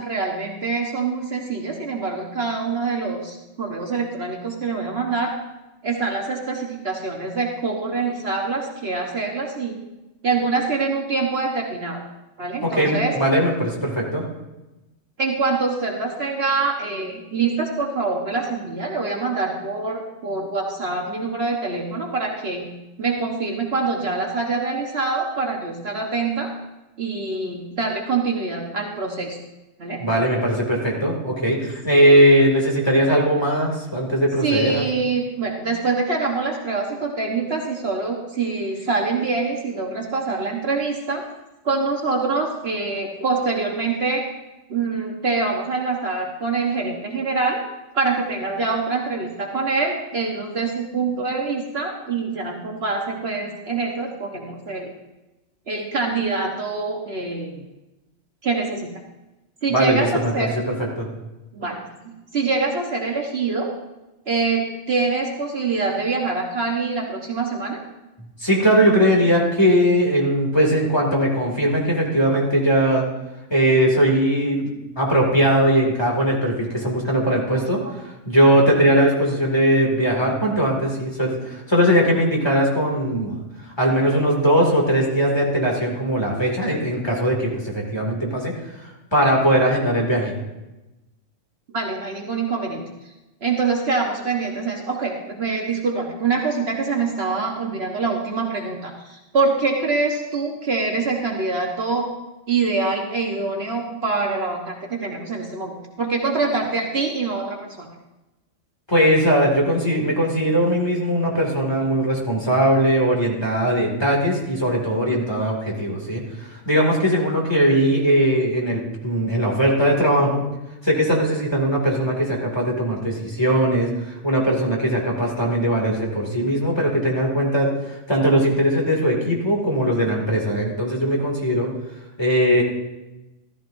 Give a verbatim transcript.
Realmente son muy sencillas, sin embargo, en cada uno de los correos electrónicos que le voy a mandar están las especificaciones de cómo realizarlas, qué hacerlas y, y algunas tienen un tiempo determinado, ¿vale? Ok, Entonces, vale, me parece perfecto. En cuanto usted las tenga eh, listas, por favor me las envía. Le voy a mandar por, por WhatsApp mi número de teléfono para que me confirme cuando ya las haya realizado, para yo estar atenta y darle continuidad al proceso. ¿Vale? Vale, me parece perfecto. Ok. Eh, ¿Necesitarías algo más antes de proceder? Sí, bueno, después de que hagamos las pruebas psicotécnicas, si, solo, si salen bien y si logras pasar la entrevista con nosotros, eh, posteriormente te vamos a enlazar con el gerente general para que tengas ya otra entrevista con él, él nos dé su punto de vista y ya con base pues en eso escogemos el, el candidato eh, que necesita. Si, vale, llegas a ser, perfecto. Vale. si llegas a ser elegido, eh, ¿tienes posibilidad de viajar a Cali la próxima semana? Sí, claro, yo creería que en, pues en cuanto me confirme que efectivamente ya Eh, soy apropiado y encajo en el perfil que están buscando para el puesto, yo tendría la disposición de viajar cuanto antes, sí. Solo, solo sería que me indicaras con al menos unos dos o tres días de antelación como la fecha, en, en caso de que pues, efectivamente pase, para poder agendar el viaje. Vale, no hay ningún inconveniente. Entonces quedamos pendientes en eso. Ok, me, discúlpame, una cosita que se me estaba olvidando, la última pregunta. ¿Por qué crees tú que eres el candidato ideal e idóneo para la vacante que tenemos en este momento? ¿Por qué contratarte a ti y no a otra persona? Pues uh, yo consider, me considero a mí mismo una persona muy responsable, orientada a detalles y sobre todo orientada a objetivos, ¿sí? Digamos que según lo que vi eh, en, el, en la oferta de trabajo, sé que estás necesitando una persona que sea capaz de tomar decisiones, una persona que sea capaz también de valerse por sí mismo, pero que tenga en cuenta tanto los intereses de su equipo como los de la empresa. Entonces yo me considero eh,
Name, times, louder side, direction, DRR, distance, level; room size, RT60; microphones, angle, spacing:
voice 1, 0.0-5.3 5.8-9.8 10.2-12.0 12.4-13.1 15.2-22.7 23.0-26.5 27.0-29.4 29.8-30.0 34.4-41.2 41.6-44.2 44.7-47.6 47.9-54.9 55.7-57.6 58.4-58.9 59.6-60.5 61.5-63.7 64.3-67.8 77.2-77.9 91.7-92.8 93.4-102.1 102.5-107.9, right 4 dB, 55° right, 1 dB, 1.4 m, -25 dB
voice 2, 12.6-14.2 30.0-34.8 59.7-61.1 68.4-73.0 73.5-83.4 83.8-88.5 88.8-90.3 108.9-120.4 120.8-131.7 132.2-132.6, equal, 20° left, -2 dB, 2.4 m, -20 dB
14.0 x 14.0 x 2.6 m, 1.0 s
omnidirectional pair, 1.3 m